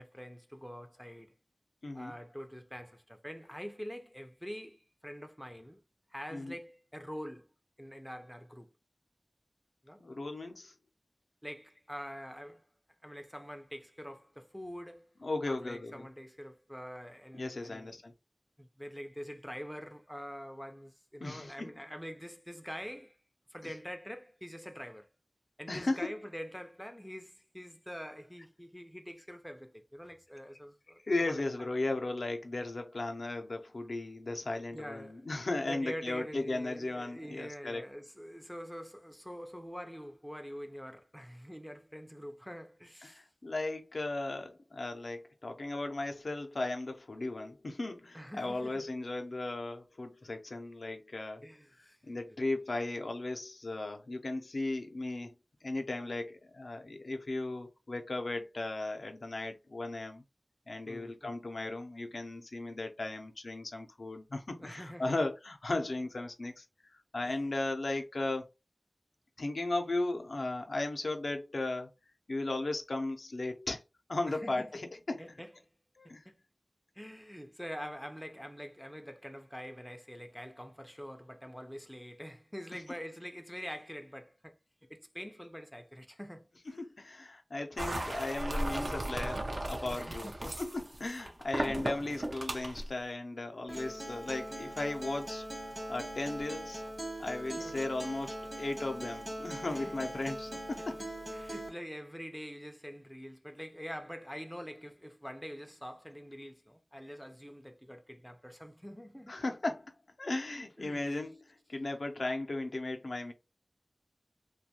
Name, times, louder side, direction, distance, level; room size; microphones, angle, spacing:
voice 1, 0.0-1.3 1.9-5.8 6.1-7.5 7.8-8.7 9.8-10.0 11.4-12.6 13.0-15.1 15.5-18.0 18.6-23.2 23.5-25.1 25.6-31.7 34.7-35.2 35.7-43.2 48.1-48.9 51.4-52.0 60.9-61.3 64.6-65.3 67.2-67.4 74.3-74.7 75.2-75.5 76.0-76.4 77.0-84.6 84.9-86.8 89.9-90.6 93.7-93.9 97.5-97.8 99.6-100.3 101.0-109.4 110.8-111.2, equal, 5° left, 0.4 m, -45 dB
voice 2, 1.8-2.1 6.3-6.6 10.0-10.7 15.2-16.1 17.3-18.1 21.2-21.7 23.6-23.7 25.7-26.1 31.1-37.8 43.0-51.4 52.0-55.3 55.6-60.2 60.7-66.7 67.1-68.5 69.4-71.9 72.3-73.8 74.1-75.3 76.0-76.2 86.7-95.4 95.9-96.8 97.2-101.0 109.3-109.9 110.2-113.3, left 2 dB, 85° left, 0.4 m, -36 dB
sound 1, 87.8-92.9, right 1 dB, 65° right, 0.5 m, -36 dB
Acoustic guitar, 93.7-101.7, right 1 dB, 40° right, 1.0 m, -41 dB
2.4 x 2.2 x 2.7 m
wide cardioid pair, 50°, 0 cm